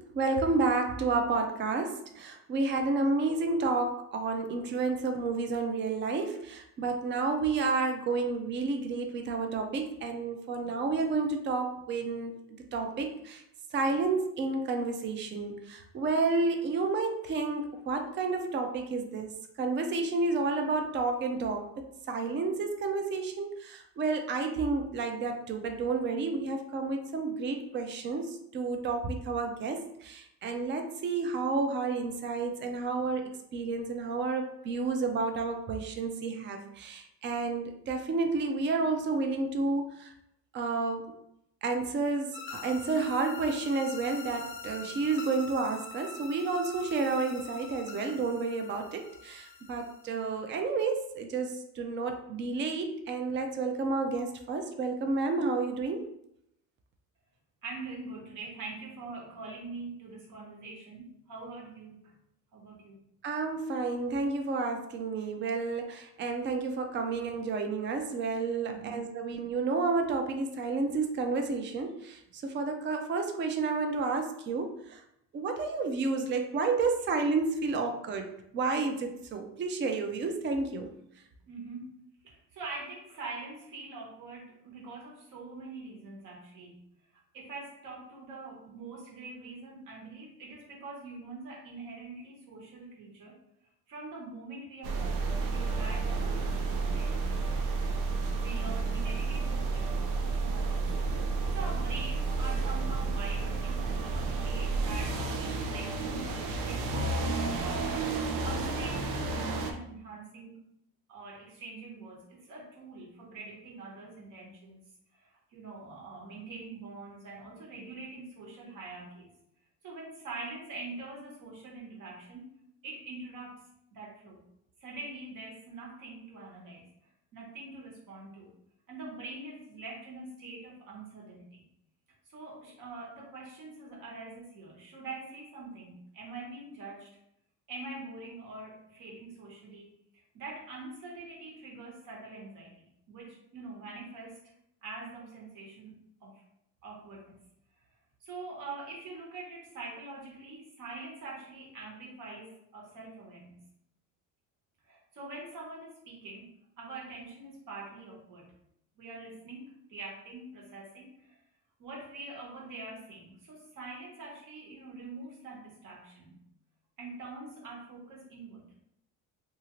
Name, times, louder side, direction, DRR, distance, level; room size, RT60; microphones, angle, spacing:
voice 1, 0.0-13.4 13.7-19.3 19.6-40.1 40.5-41.1 41.6-56.1 63.2-75.0 75.3-80.9, right 3 dB, 35° right, 4 dB, 0.4 m, -31 dB
sound 1, 42.3-50.3, left 4 dB, 35° left, 0.5 m, -45 dB
voice 2, 57.6-62.1 62.5-63.0 68.6-69.1 81.5-81.9 82.3-86.9 87.3-93.4 93.9-97.1 98.4-99.9 100.3-107.8 108.4-110.6 111.1-114.8 115.1-119.3 119.8-122.5 122.8-123.6 123.9-124.5 124.8-126.9 127.3-128.5 128.9-131.6 132.3-137.1 137.7-139.9 140.3-144.4 144.8-146.4 146.8-147.4 148.2-153.6 154.8-158.5 159.0-161.4 161.8-166.4 167.0-168.7, right 3 dB, 65° right, -2 dB, 1.1 m, -44 dB
sound 2, 94.8-109.7, right 3 dB, 85° right, 0.5 m, -31 dB
2.7 x 2.4 x 3.0 m, 0.76 s
cardioid pair, 115°, 34 cm